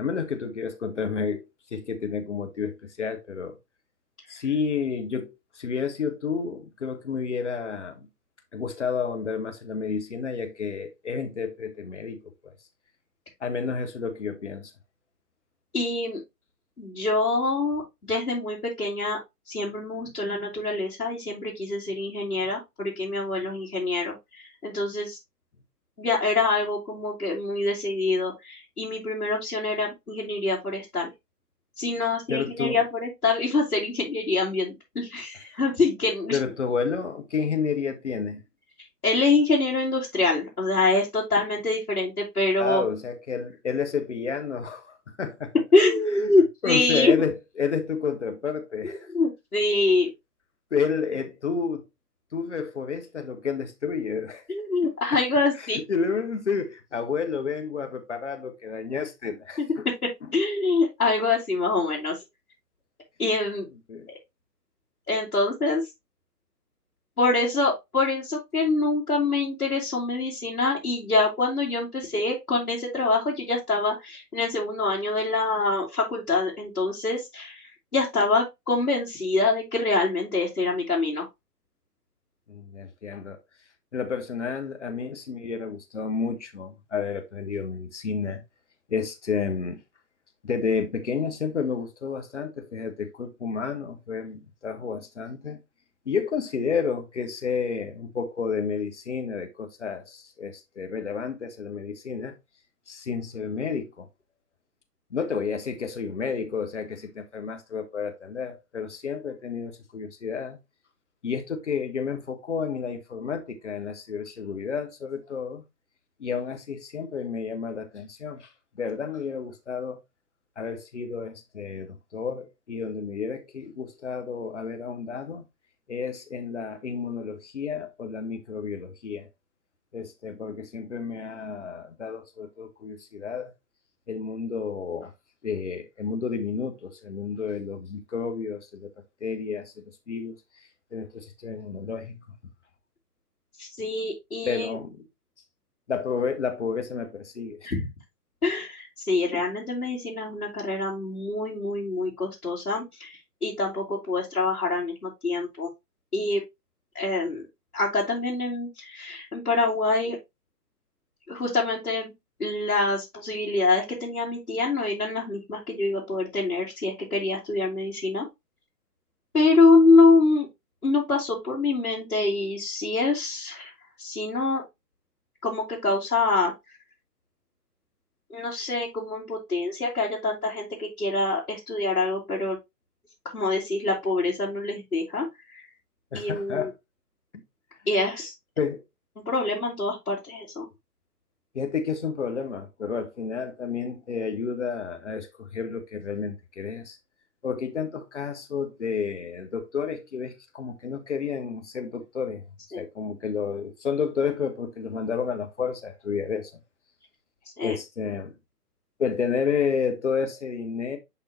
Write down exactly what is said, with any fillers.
A menos que tú quieras contarme si es que tiene algún motivo especial, pero sí, yo, si hubiera sido tú, creo que me hubiera gustado ahondar más en la medicina, ya que era intérprete médico, pues. Al menos eso es lo que yo pienso. Y yo desde muy pequeña siempre me gustó la naturaleza y siempre quise ser ingeniera porque mi abuelo es ingeniero. Entonces ya era algo como que muy decidido y mi primera opción era ingeniería forestal. Si no hacía Pero ingeniería tú, forestal iba a ser ingeniería ambiental. Así que pero tu abuelo, ¿qué ingeniería tiene? él es ingeniero industrial, o sea, es totalmente diferente, Ah, pero o sea que él, él es el villano. O sea, él sí, es, él es tu contraparte. sí. Él, eh, tú, tú reforestas lo que él destruye. Algo así. Y le vas a decir, abuelo, vengo a reparar lo que dañaste. Algo así más o menos. Y em, Sí. entonces, por eso, por eso que nunca me interesó medicina y ya cuando yo empecé con ese trabajo, yo ya estaba en el segundo año de la facultad, entonces ya estaba convencida de que realmente este era mi camino. Mm, ya entiendo. En lo personal, a mí sí me hubiera gustado mucho haber aprendido medicina. Este, mm, desde pequeño siempre me gustó bastante, fíjate, el cuerpo humano fue, me trajo bastante. Y yo considero que sé un poco de medicina, de cosas este, relevantes a la medicina, sin ser médico. No te voy a decir que soy un médico, o sea que si te enfermas te voy a poder atender, pero siempre he tenido esa curiosidad. Y esto que yo me enfoco en la informática, en la ciberseguridad sobre todo, y aún así siempre me llama la atención. De verdad me hubiera gustado haber sido este doctor y donde me hubiera qui- gustado haber ahondado es en la inmunología o la microbiología, este, porque siempre me ha dado sobre todo curiosidad el mundo, eh, el mundo diminutos, el mundo de los microbios, de las bacterias, de los virus, de nuestro sistema inmunológico. Sí, y Pero la, pobre- la pobreza me persigue. sí, realmente medicina es una carrera muy, muy, muy costosa y tampoco puedes trabajar al mismo tiempo. Y em, acá también en, en Paraguay, justamente las posibilidades que tenía mi tía no eran las mismas que yo iba a poder tener si es que quería estudiar medicina, pero no, no pasó por mi mente y sí es, sí no, como que causa, no sé, como impotencia que haya tanta gente que quiera estudiar algo, pero como decís, la pobreza no les deja y, mm, y es Pe- un problema en todas partes eso. Fíjate que es un problema, pero al final también te ayuda a escoger lo que realmente querés. Porque hay tantos casos de doctores que ves que como que no querían ser doctores. O sea, Sí, como que lo, son doctores pero porque los mandaron a la fuerza a estudiar eso. sí. Este, el tener eh, todo ese dinero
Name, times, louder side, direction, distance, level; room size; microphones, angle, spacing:
voice 1, 0.0-1.4 1.7-3.6 4.3-8.1 8.5-12.5 13.4-14.7 32.3-32.8 36.3-38.4 42.6-45.5 46.6-49.1 50.7-51.8 52.3-54.4 54.8-54.9 55.9-59.9 63.9-64.1 82.5-83.4 83.9-88.4 88.9-89.8 90.4-95.6 96.1-102.3 102.9-104.1 105.1-110.6 111.2-115.6 116.2-118.5 118.7-120.0 120.6-125.4 125.9-129.3 129.9-133.5 134.1-135.1 135.4-138.9 139.2-142.2 144.5-145.0 145.9-147.7 186.1-186.7 188.6-188.8 191.5-197.0 197.4-202.4 202.7-206.5 207.6-208.3 209.0-211.0, left 6 dB, 45° left, 1.2 m, -30 dB
voice 2, 15.7-16.2 16.8-19.2 19.5-25.2 26.0-31.1 31.8-36.4 39.0-42.8 45.7-47.1 49.1-50.1 54.5-55.8 59.6-59.7 60.3-62.1 63.2-63.7 65.1-65.8 67.2-81.3 143.6-144.8 147.6-147.8 148.4-155.7 156.1-156.4 156.9-157.4 157.7-160.2 161.3-162.1 162.4-168.2 169.3-170.5 170.8-173.7 174.0-174.6 175.4-176.5 178.3-182.6 183.3-185.7 186.1-186.7 187.9-188.3 189.3-190.6 202.7-202.8 207.6-207.8, left 3 dB, 70° left, 2.8 m, -25 dB
11.0 x 3.7 x 2.8 m
figure-of-eight pair, 135°, 49 cm